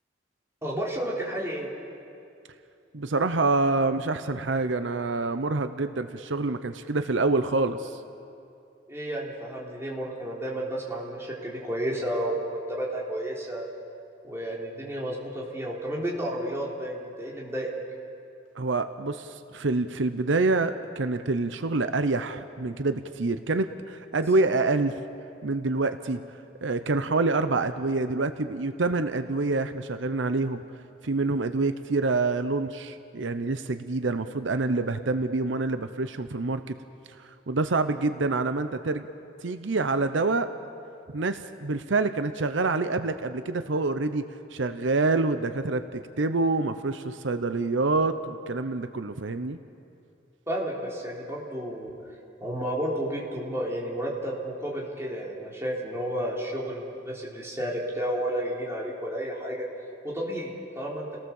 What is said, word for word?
اخبار شغلك الحالي ايه؟ بصراحة مش أحسن حاجة. أنا مرهق جدا في الشغل، ما كانش كده في الأول خالص. ايه يعني فهمني ليه مرهق؟ انا دايما بسمع ان الشركه دي كويسه ومرتباتها كويسه، ويعني الدنيا مظبوطه فيها، وكمان بيدوا عربيات. باين انت ايه اللي مضايقك؟ هو بص، في ال- في البداية كانت الشغل أريح من كده بكتير، كانت أدوية أقل من دلوقتي. آه، كانوا حوالي أربع أدوية، دلوقتي بقيوا تمن أدوية إحنا شغالين عليهم. في منهم أدوية كتيرة لونش، يعني لسه جديدة، المفروض أنا اللي بهتم بيهم وأنا اللي بفرشهم في الماركت. وده صعب جدا على ما أنت ترج... تيجي على دواء ناس بالفعل كانت شغاله عليه قبلك قبل كده، فهو اوريدي شغال والدكاتره بتكتبه مفروش في الصيدليات والكلام من ده كله، فاهمني؟ فاهمك، بس يعني برضو هما برضو بيدوا م- يعني مرتب مقابل كده. يعني انا شايف ان هو الشغل مناسب للسعر بتاعه، ولا جايين عليك ولا اي حاجه. وطبيعي طالما انت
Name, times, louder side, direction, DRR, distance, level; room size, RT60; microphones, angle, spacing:
voice 1, 0.6-1.7 8.9-13.7 14.2-17.7 50.5-51.9 52.4-59.7 60.0-61.1, right 1 dB, 15° right, -4 dB, 3.6 m, -32 dB
voice 2, 2.9-8.0 18.6-25.0 25.4-26.2 26.6-30.6 31.0-36.8 37.2-39.1 39.4-40.5 41.1-44.2 44.5-49.6, right 3 dB, 80° right, 10 dB, 0.8 m, -26 dB
29.5 x 17.5 x 7.2 m, 2.6 s
head